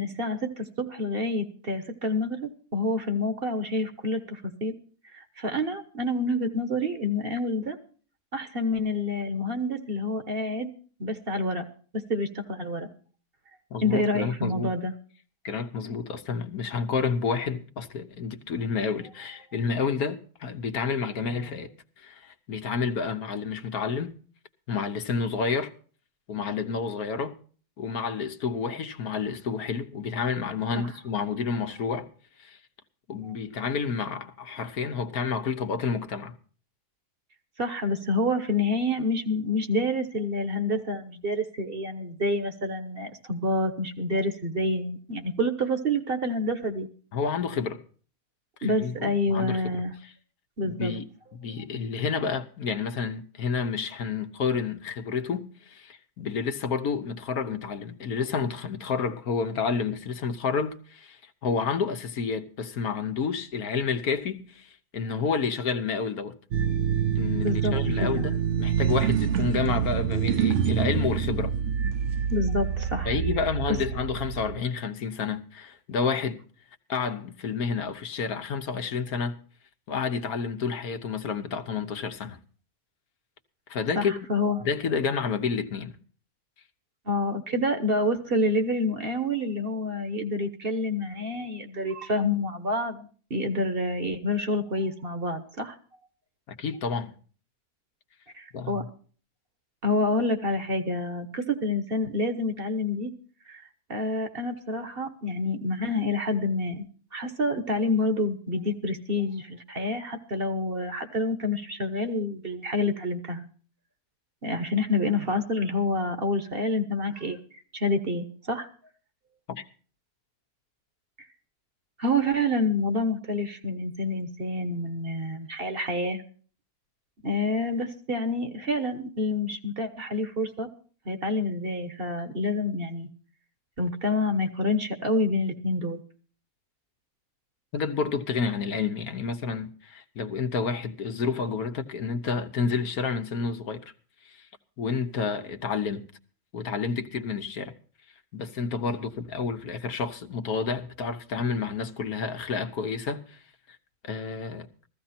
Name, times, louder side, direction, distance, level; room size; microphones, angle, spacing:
voice 1, 0.0-4.7 5.1-7.8 8.3-10.7 11.0-11.6 12.1-12.9 13.8-14.9 33.2-33.3 37.6-46.9 48.6-49.9 50.6-50.9 67.4-68.2 72.3-73.1 83.9-84.7 87.0-95.8 98.3-98.8 99.8-103.1 103.5-103.6 103.9-106.9 107.1-113.4 114.4-117.4 117.7-118.7 122.0-126.2 127.2-130.7 131.0-133.1 133.8-136.0, left 1 dB, 40° right, 1.3 m, -28 dB
voice 2, 13.7-14.7 15.4-21.7 22.0-24.1 24.7-25.7 26.3-27.4 27.8-32.1 32.4-32.6 33.1-36.3 47.1-47.8 48.6-50.1 50.6-66.3 67.2-71.5 73.0-76.4 76.9-79.4 79.9-82.4 83.7-84.1 84.6-85.9 96.5-97.1 98.5-98.9 119.5-119.7 137.7-143.8 144.2-144.5 144.8-146.1 146.5-147.7 148.3-153.4 154.0-154.7, left 5 dB, 75° left, 1.5 m, -30 dB
sound 1, 66.5-74.6, right 8 dB, 55° right, 1.0 m, -26 dB
15.0 x 14.5 x 4.3 m
omnidirectional pair, 1.6 m